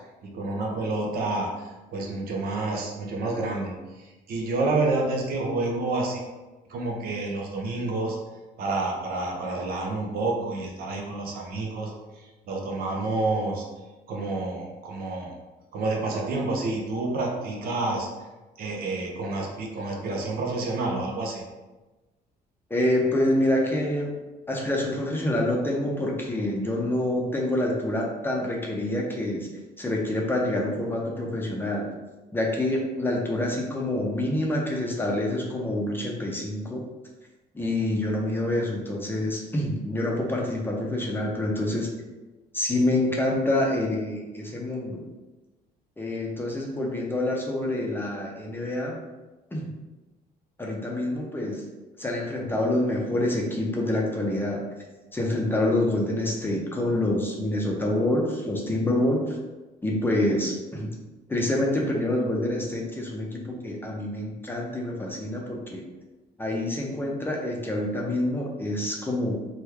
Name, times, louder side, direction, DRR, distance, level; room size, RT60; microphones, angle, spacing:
voice 1, 0.2-3.7 4.0-6.2 6.7-8.2 8.6-11.9 12.2-13.6 14.1-15.4 15.7-18.1 18.6-21.4, right 2 dB, 65° right, 0 dB, 0.7 m, -29 dB
voice 2, 22.7-24.1 24.5-29.5 29.8-31.9 32.3-36.8 37.5-41.9 42.5-45.1 46.0-49.0 49.5-49.7 50.6-51.6 52.0-54.6 55.1-59.4 59.8-60.9 61.3-65.8 66.4-69.3, left 1 dB, 15° left, -2 dB, 0.5 m, -27 dB
3.0 x 2.3 x 3.4 m, 1.1 s
cardioid pair, 110°, 17 cm